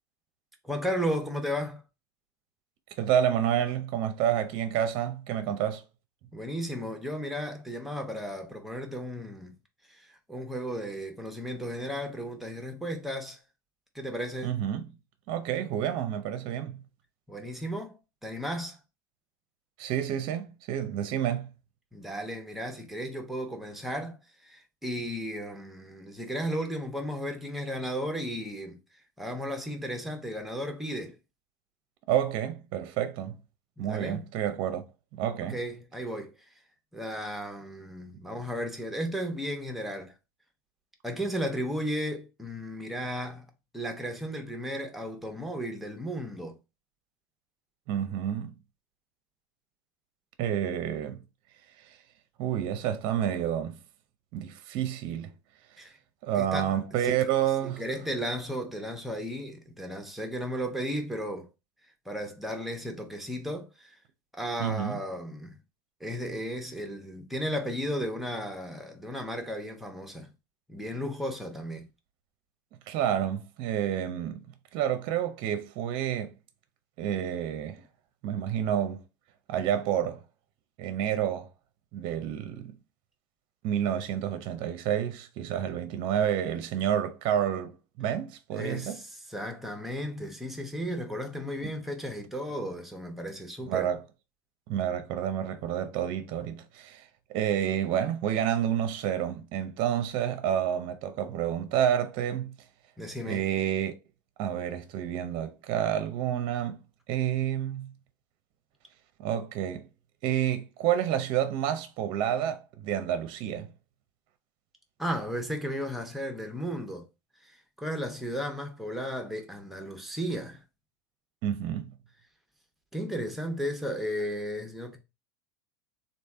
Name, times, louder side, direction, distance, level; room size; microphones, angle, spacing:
voice 1, 0.6-1.8 6.3-9.5 9.9-13.4 13.9-14.6 17.3-18.8 21.9-31.2 33.8-34.3 35.4-36.5 36.9-40.1 41.0-46.6 55.8-56.0 56.3-56.8 57.0-57.2 57.6-61.5 62.0-64.0 64.3-65.6 66.0-70.3 70.7-71.9 78.4-78.5 88.5-93.9 103.0-103.4 115.0-117.1 117.4-120.6 122.9-125.0, equal, ahead, 0.9 m, -34 dB
voice 2, 3.0-5.8 14.4-14.9 15.3-16.8 19.8-21.5 32.1-33.4 33.8-34.8 35.1-35.6 47.9-48.6 50.4-51.2 51.9-52.0 52.4-53.8 54.3-55.3 56.2-57.8 64.6-65.0 72.9-74.5 74.7-76.3 77.0-77.8 78.2-79.0 79.5-80.2 80.8-81.5 81.9-82.8 83.6-89.0 93.7-94.0 94.7-102.5 103.2-103.9 104.4-106.8 107.1-107.9 109.2-109.9 110.2-113.7 121.4-121.9, right 10 dB, 50° right, 0.6 m, -29 dB
3.3 x 2.4 x 3.5 m
hypercardioid pair, 95°, 11 cm